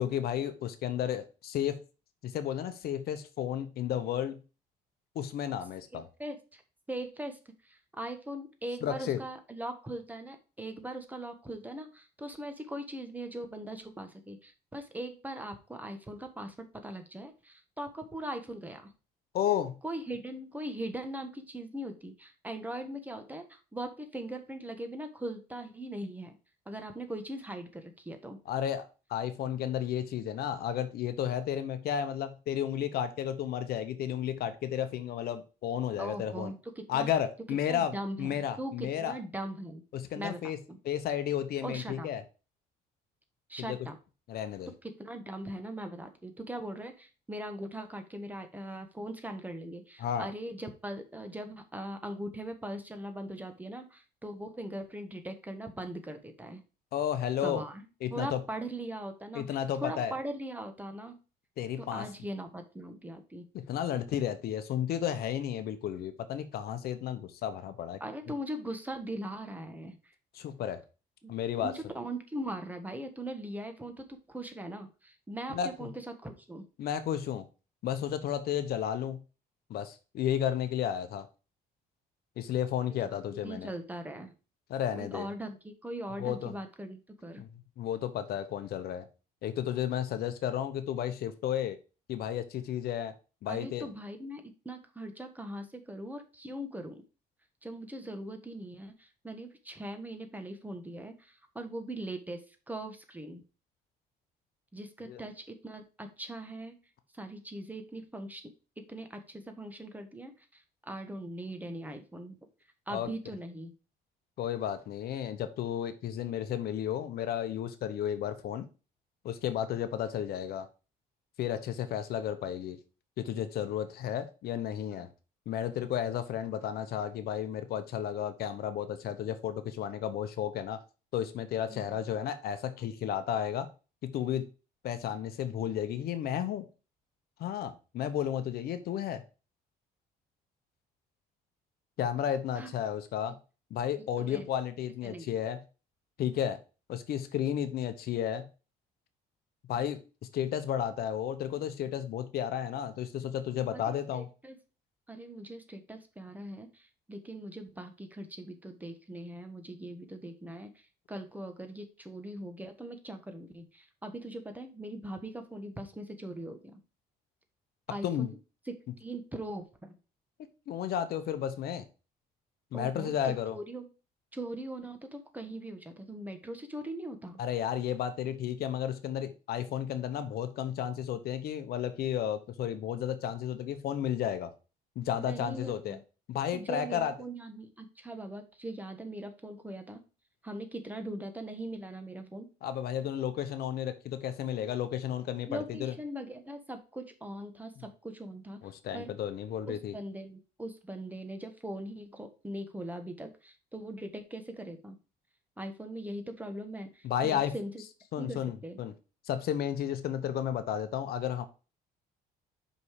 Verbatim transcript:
क्योंकि भाई उसके अंदर सेफ, जिसे बोलते हैं ना safest phone in the world, उसमें नाम है इसका। सेफेस्ट सेफेस्ट आईफोन, एक बार सुरक्षित। उसका लॉक खुलता है ना, एक बार उसका लॉक खुलता है ना, तो उसमें ऐसी कोई चीज नहीं है जो बंदा छुपा सके। बस एक बार आपको आईफोन का पासवर्ड पता लग जाए तो आपका पूरा आईफोन गया। ओ। कोई हिडन कोई हिडन नाम की चीज नहीं होती। एंड्रॉयड में क्या होता है, वो आपके फिंगरप्रिंट लगे बिना खुलता ही नहीं है, अगर आपने कोई चीज हाइड कर रखी है तो। अरे आईफोन के अंदर ये चीज है ना, अगर ये तो है तेरे में क्या है, मतलब तेरी उंगली काट के अगर तू मर जाएगी, तेरी उंगली काट के तेरा फिंगर मतलब ऑन हो जाएगा तेरा ओहो, फोन। तू कितना अगर तू कितना मेरा डम्ब है, मेरा तू मेरा कितना डम्ब है। उसके मैं अंदर फेस बताती हूँ। फेस आईडी होती है ओ मेन, शट ठीक है। अप, तुझे शट कुछ अप। रहने दे। तू कितना डम्ब है ना, मैं बताती हूँ। तू क्या बोल रहा है, मेरा अंगूठा काट के मेरा फोन स्कैन कर लेंगे। हाँ। अरे जब पल अ, जब अ, अंगूठे में पल्स चलना बंद हो जाती है ना, तो वो फिंगरप्रिंट डिटेक्ट करना बंद कर देता है। ओ हेलो। गवार, इतना थोड़ा तो पढ़ लिया होता ना, इतना तो थोड़ा पता है। पढ़ लिया होता ना, तेरी तो पास आज ये नौबत ना होती आती। इतना लड़ती रहती है, सुनती तो है ही नहीं है बिल्कुल भी, पता नहीं कहाँ से इतना गुस्सा भरा पड़ा है। अरे तू मुझे गुस्सा दिला रहा है। चुप रहे, मेरी तू बात मुझे सुन। टॉन्ट क्यों मार रहा है भाई, तूने लिया है फोन तो तू खुश रह ना। मैं मैं अपने फोन के साथ खुश हूँ। मैं खुश हूँ, बस सोचा थोड़ा तेज जला लूं, बस यही करने के लिए आया था, इसलिए फोन किया था तुझे नहीं मैंने। चलता रहा। रहने कोई दे। और ढंग की कोई और वो ढंग तो की बात करनी तो कर। वो तो पता है कौन चल रहा है। एक तो तुझे मैं सजेस्ट कर रहा हूँ कि तू भाई शिफ्ट होए, कि भाई अच्छी चीज है भाई अरे ते। तो भाई मैं इतना खर्चा कहाँ से करूं और क्यों करूं, जब मुझे जरूरत ही नहीं है। मैंने अभी छह महीने पहले ही फोन लिया है, और वो भी लेटेस्ट कर्व स्क्रीन, जिसका टच इतना अच्छा है, सारी चीजें इतनी फंक्शन इतने अच्छे से फंक्शन करती हैं। I don't need any iPhone, अभी तो ओके, नहीं। कोई बात नहीं, जब तू एक किस दिन मेरे से मिली हो, मेरा यूज़ करियो एक बार फ़ोन, उसके बाद तुझे पता चल जाएगा, फिर अच्छे से फैसला कर पाएगी कि तुझे ज़रूरत है या नहीं है। मैंने तेरे को एज अ फ्रेंड बताना चाहा कि भाई मेरे को अच्छा लगा, कैमरा बहुत अच्छा है, तुझे फ़ोटो खिंचवाने का बहुत शौक है ना, तो इसमें तेरा हम्म। चेहरा जो है ना ऐसा खिलखिलाता आएगा कि तू भी पहचानने से भूल जाएगी कि ये मैं हूँ। हाँ, मैं बोलूँगा तुझे ये तू है। कैमरा इतना अच्छा है उसका, भाई ऑडियो ऐसे क्वालिटी इतनी ऐसे अच्छी नहीं। है, ठीक है, उसकी स्क्रीन इतनी अच्छी है, भाई स्टेटस बढ़ाता है वो, और तेरे को तो स्टेटस बहुत प्यारा है ना, तो इसलिए सोचा तुझे बता अरे देता हूँ। स्टेटस अरे मुझे स्टेटस प्यारा है, लेकिन मुझे बाकी खर्चे भी तो देखने हैं, मुझे ये भी तो देखना है। कल को अगर ये चोरी हो गया तो मैं क्या करूंगी। अभी तुझे पता है मेरी भाभी का फोन ही बस में से चोरी हो गया। अब तुम आईफोन सिक्सटीन प्रो। क्यों जाते हो फिर बस में, मेट्रो ओहो, से जाया जब करो। चोरी हो चोरी होना होता तो कहीं भी हो जाता, तो मेट्रो से चोरी नहीं होता। अरे यार ये बात तेरी ठीक है, मगर उसके अंदर आईफोन के अंदर ना बहुत कम चांसेस होते हैं कि मतलब कि सॉरी बहुत ज्यादा चांसेस होते हैं कि फोन मिल जाएगा, ज्यादा नहीं चांसेस होते हैं। भाई तुझे ट्रैकर मेरा आते। फोन याद नहीं, अच्छा बाबा तुझे याद है मेरा फोन खोया था, हमने कितना ढूंढा था, नहीं मिला ना मेरा फोन। अब भाई तूने लोकेशन ऑन नहीं रखी तो कैसे मिलेगा, लोकेशन ऑन करनी पड़ती तो। लोकेशन वगैरह सब कुछ ऑन था, सब कुछ ऑन था। उस टाइम पे पर तो नहीं बोल रही उस थी। बंदे उस बंदे ने जब फोन ही खो, नहीं खोला अभी तक, तो वो डिटेक्ट कैसे करेगा। आईफोन में यही तो प्रॉब्लम है, भाई हम लोग आई सिम से detect सुन नहीं कर सुन सकते। सुन, सबसे मेन चीज इसके अंदर तेरे को मैं बता देता हूँ, अगर हम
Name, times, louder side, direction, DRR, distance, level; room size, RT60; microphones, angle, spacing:
voice 1, 0.0-1.8 2.2-4.4 5.1-6.1 8.8-9.2 19.3-19.7 28.5-28.8 29.1-36.5 36.9-39.2 39.9-40.6 40.8-42.2 43.6-43.8 44.3-44.7 50.0-50.3 56.9-57.6 58.0-58.4 59.3-60.1 61.6-62.1 63.5-68.0 70.3-70.8 71.3-71.7 75.5-75.9 76.8-77.5 77.8-79.2 79.7-81.3 82.4-83.7 84.7-85.3 86.2-86.5 87.4-87.5 87.8-89.0 89.4-91.8 92.1-93.1 93.4-93.9 105.0-105.2 112.9-113.1 114.4-118.7 119.2-120.7 121.4-122.8 123.2-125.1 125.5-130.8 131.1-133.7 134.0-134.4 134.8-136.6 137.4-139.2 142.0-143.3 143.7-145.6 146.2-146.6 146.9-148.4 149.7-150.0 150.3-154.3 168.0-168.3 170.7-171.8 172.7-173.6 177.4-184.5 185.0-186.0 186.3-187.1 192.6-195.9 197.8-197.9 198.6-200.0 207.0-207.5 208.1-208.9 209.2-211.4, left 10 dB, 65° left, 10 dB, 0.9 m, -33 dB
voice 2, 5.9-6.6 6.9-18.9 19.8-26.4 26.7-28.4 36.0-37.1 37.7-39.8 40.1-40.8 41.6-42.1 43.5-43.9 44.8-56.6 57.4-57.7 58.1-61.2 61.8-63.4 68.0-70.0 71.2-71.3 71.6-76.6 83.4-84.3 85.0-87.4 93.5-97.0 97.6-103.4 104.7-106.8 107.1-108.5 108.9-112.4 112.9-113.7 124.9-125.0 131.7-132.0 142.6-142.7 143.2-143.3 144.2-144.4 145.0-145.3 153.7-154.6 155.1-166.8 167.9-168.4 168.7-170.0 172.7-173.9 174.3-177.4 185.2-186.0 186.5-190.0 190.4-192.5 195.5-199.1 199.7-205.0 205.6-207.7 208.2-208.8, right 1 dB, 10° right, 6 dB, 1.3 m, -40 dB
5.5 x 5.3 x 4.9 m, 0.33 s
cardioid pair, 110°, 17 cm